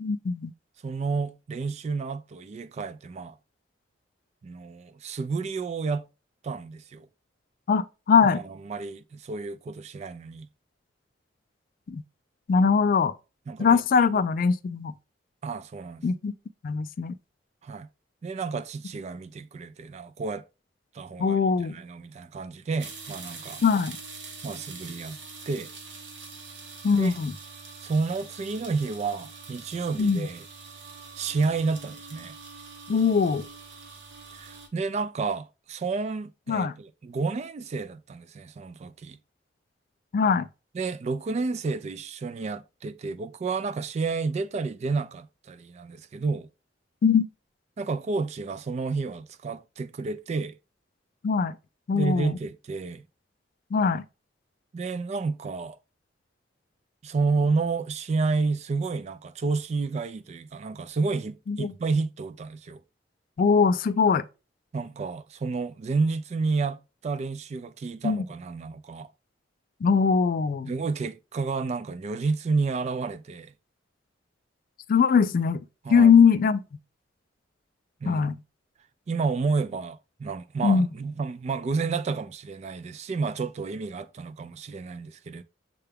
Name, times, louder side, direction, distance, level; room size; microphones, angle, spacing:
voice 1, 0.0-0.5 7.7-8.4 11.9-12.0 12.5-13.1 13.6-14.9 16.0-16.3 16.6-17.1 21.2-21.8 23.6-24.0 26.8-27.3 30.0-30.3 32.9-33.5 36.5-36.7 40.1-40.5 47.0-47.3 51.2-51.6 51.9-52.4 53.7-54.0 61.5-61.7 63.4-64.2 68.0-68.2 69.8-70.7 74.9-75.6 75.9-76.6 78.0-78.3 80.6-80.9, left 5 dB, 50° left, 0.3 m, -21 dB
voice 2, 0.8-3.4 4.4-6.1 6.4-7.1 8.3-10.5 13.5-13.8 14.1-14.2 15.4-16.0 17.6-17.9 18.2-20.4 20.9-23.6 24.4-25.2 25.5-25.7 27.0-27.1 27.8-30.4 31.1-32.4 34.3-39.2 40.7-46.5 47.8-50.6 51.9-53.0 54.7-55.8 57.0-62.8 64.7-69.1 70.7-73.5 75.8-76.2 78.0-78.2 79.1-85.4, right 4 dB, 35° right, 0.3 m, -30 dB
sound 1, 22.8-34.7, right 4 dB, 70° right, 0.9 m, -44 dB
6.6 x 2.3 x 3.3 m
head